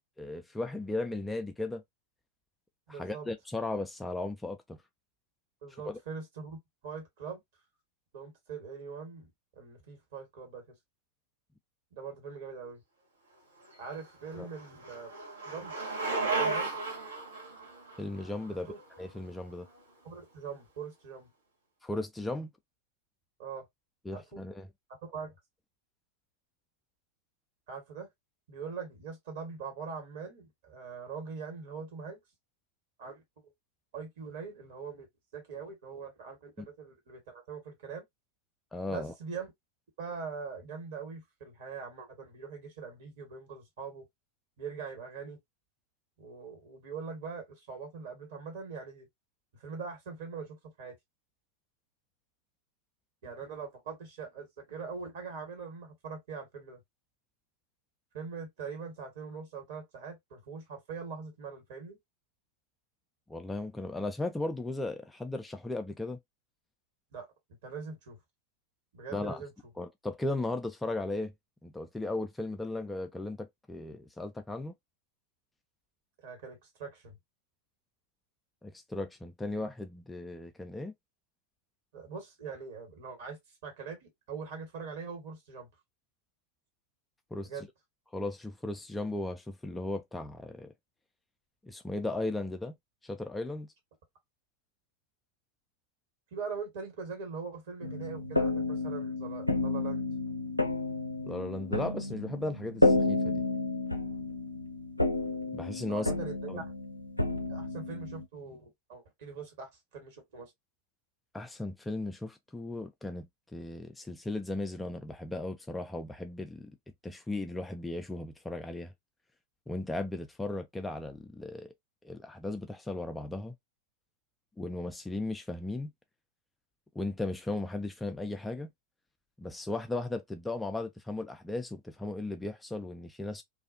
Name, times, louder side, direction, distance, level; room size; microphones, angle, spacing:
voice 1, 0.2-1.8 2.9-4.8 5.9-6.0 14.3-14.5 18.0-18.7 19.0-19.7 21.8-22.5 24.1-24.7 36.6-36.7 38.7-39.1 63.3-66.2 69.1-69.4 69.8-71.3 71.6-74.7 78.6-80.9 87.3-87.5 88.1-90.7 91.6-92.8 93.0-93.7 101.2-103.4 105.5-106.1 106.5-106.6 111.3-116.7 117.0-118.9 119.7-121.7 122.0-123.5 124.6-125.9 127.0-128.7 129.4-133.4, left 2 dB, 10° left, 0.3 m, -36 dB
voice 2, 2.9-3.3 5.6-7.4 8.1-10.7 11.9-12.8 13.8-15.1 15.4-15.7 16.2-16.7 18.7-18.8 20.0-21.3 23.4-23.7 24.1-24.4 25.0-25.3 27.7-28.1 28.5-32.2 33.0-33.2 33.9-35.1 35.3-38.0 38.9-39.5 40.0-44.1 44.6-45.4 46.2-49.1 49.5-51.0 53.2-56.8 58.1-62.0 67.1-68.2 68.9-69.5 76.2-77.2 81.9-85.7 87.4-87.7 96.3-100.1 105.9-106.7 107.5-110.5, right 5 dB, 55° right, 1.4 m, -42 dB
Bicycle, 13.7-19.7, right 3 dB, 70° right, 1.0 m, -35 dB
sound 1, 97.8-108.2, left 2 dB, 85° left, 0.4 m, -31 dB
2.5 x 2.3 x 2.6 m
figure-of-eight pair, 90°, 0 cm